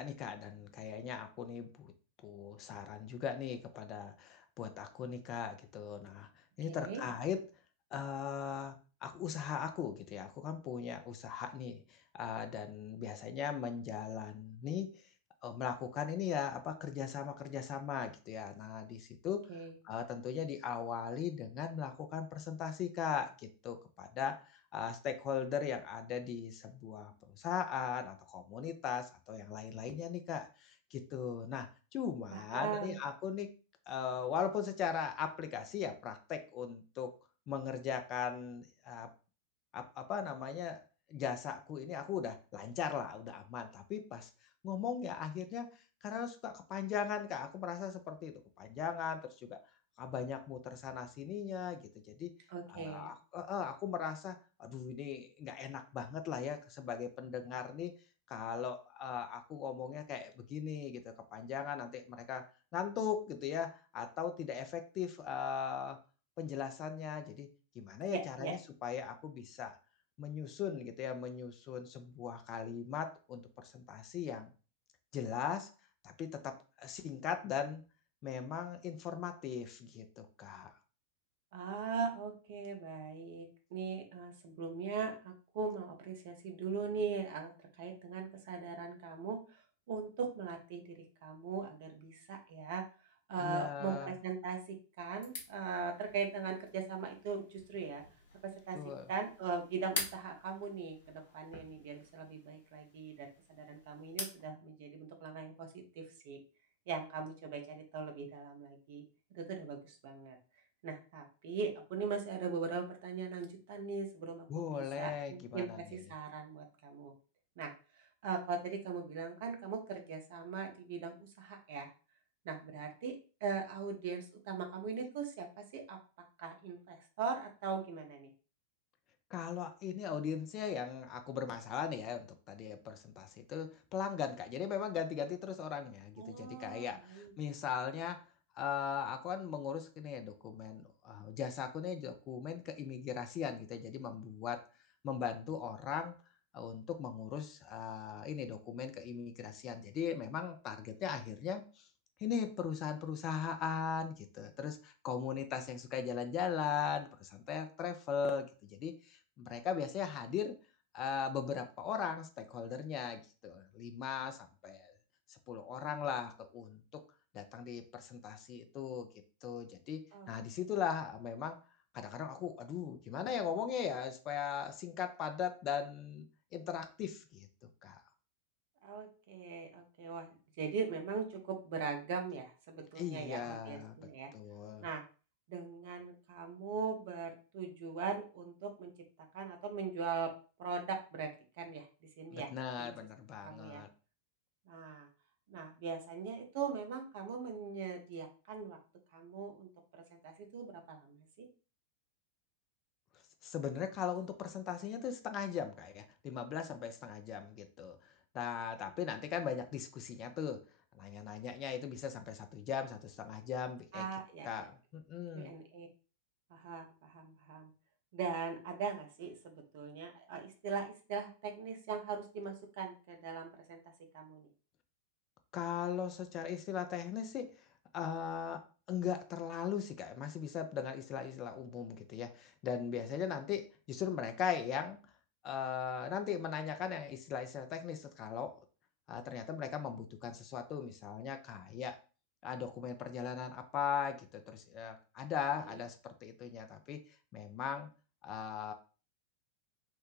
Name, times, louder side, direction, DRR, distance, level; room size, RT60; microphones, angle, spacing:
voice 1, 0.0-1.9 2.2-6.3 6.6-7.4 7.9-15.0 15.4-19.5 19.8-33.5 33.9-37.1 37.5-39.1 39.7-40.8 41.1-44.3 44.6-49.6 50.0-52.3 52.7-57.9 58.3-62.5 62.7-66.0 66.4-67.5 67.8-69.8 70.2-74.5 75.1-75.7 76.0-77.8 78.2-80.7 93.4-94.1 98.7-99.0 114.5-115.8 129.3-138.2 138.6-144.6 145.0-146.1 146.5-151.8 152.2-160.6 160.9-164.9 165.3-167.0 167.3-169.1 169.4-171.6 171.9-176.3 176.5-177.5 177.8-178.0 183.0-183.9 184.3-184.9 192.3-193.9 203.4-208.0 208.3-210.6 210.9-214.1 214.4-215.5 225.5-227.5 227.9-235.0 235.4-238.6 239.1-242.0 242.4-247.0 247.3-247.9 248.2-248.7, left 8 dB, 35° left, 7 dB, 0.4 m, -39 dB
voice 2, 6.7-7.0 19.5-19.7 32.3-33.0 52.5-53.1 68.1-68.5 81.5-89.6 89.9-92.8 93.3-98.0 98.4-98.8 99.1-106.4 106.9-109.0 109.3-110.4 110.8-117.1 117.6-117.7 118.0-121.9 122.4-128.3 136.2-137.3 170.1-170.3 178.8-184.3 184.8-185.0 185.5-188.9 189.3-190.3 190.6-191.3 191.6-191.9 192.2-192.5 192.8-192.9 193.4-193.8 194.7-195.1 195.5-198.8 199.1-201.5 213.9-214.7 215.3-215.9 216.5-217.7 218.1-223.8 224.1-224.5 245.6-245.8, right 5 dB, 50° right, 4 dB, 0.7 m, -40 dB
sound 1, 95.2-104.5, left 3 dB, 65° left, 0.9 m, -47 dB
3.4 x 2.1 x 3.0 m, 0.35 s
figure-of-eight pair, 90°, 0 cm